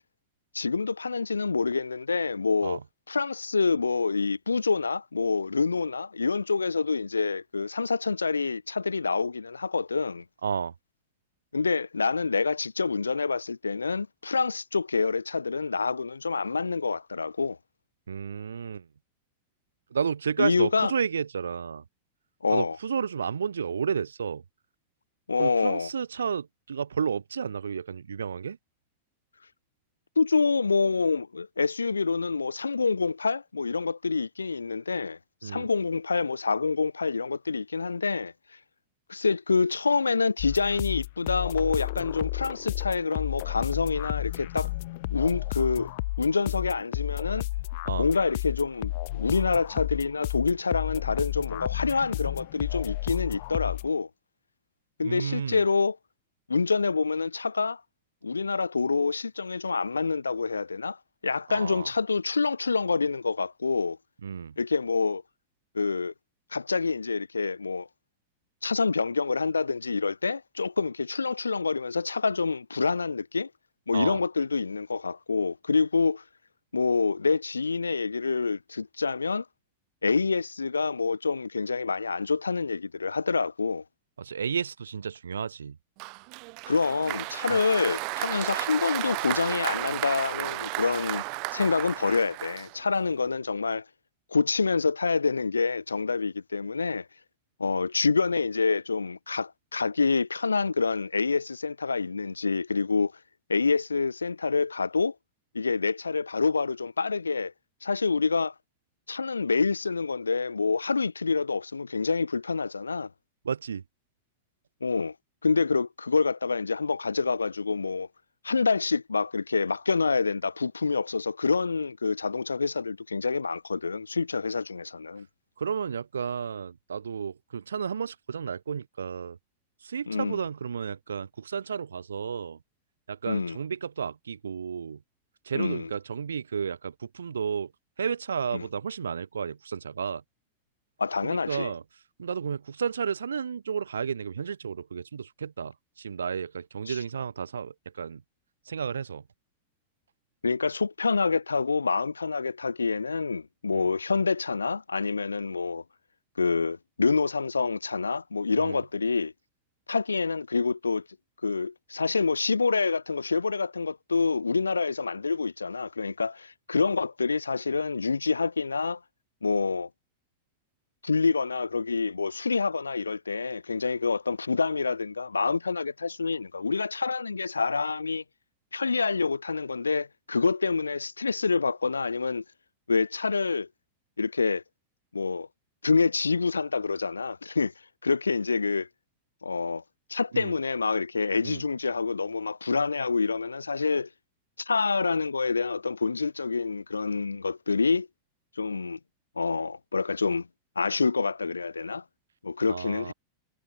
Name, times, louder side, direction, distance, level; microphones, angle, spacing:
voice 1, 0.5-2.8 3.1-10.2 11.5-17.6 20.4-20.9 22.4-22.8 25.3-25.9 30.2-38.3 39.1-44.7 45.1-45.9 46.2-47.4 48.0-54.1 55.0-56.0 56.5-57.8 58.2-61.0 61.2-64.0 64.6-65.2 65.7-66.1 66.5-67.9 68.6-73.5 73.9-76.2 76.7-79.4 80.0-83.8 86.7-91.2 91.5-93.8 94.3-97.1 97.6-103.1 103.5-105.1 105.5-107.5 107.8-108.5 109.1-113.1 114.8-115.1 115.4-118.1 118.4-125.3 130.1-130.4 133.3-133.6 135.5-135.9 138.5-138.6 141.0-141.7 146.9-147.0 150.4-155.8 156.4-159.3 159.9-161.0 161.4-169.0 169.4-169.9 171.0-178.2 178.7-182.4 182.9-183.7 184.2-184.6 185.1-185.5 185.8-187.7 188.0-188.9 189.4-189.8 190.1-194.1 194.7-198.1 198.6-199.0 199.4-200.5 200.8-202.0 202.4-203.1, left 4 dB, 75° left, 1.0 m, -27 dB
voice 2, 10.4-10.7 18.1-18.8 19.9-21.8 22.5-24.4 25.4-28.6 35.4-35.7 47.8-48.1 55.0-55.6 61.5-61.9 64.2-64.6 73.9-74.2 84.2-85.8 87.5-87.6 113.4-113.8 125.6-129.4 129.8-132.6 133.1-135.0 135.5-137.7 138.0-140.2 141.2-141.8 142.2-148.2 148.7-149.2 153.7-153.9 158.6-158.8 190.3-190.5 191.4-191.6 202.7-203.1, right 6 dB, 70° right, 4.4 m, -32 dB
sound 1, 40.4-53.9, left 20 dB, 50° left, 4.3 m, -32 dB
Applause, 86.0-93.1, right 37 dB, 45° right, 4.3 m, -33 dB
figure-of-eight pair, 90°, 0 cm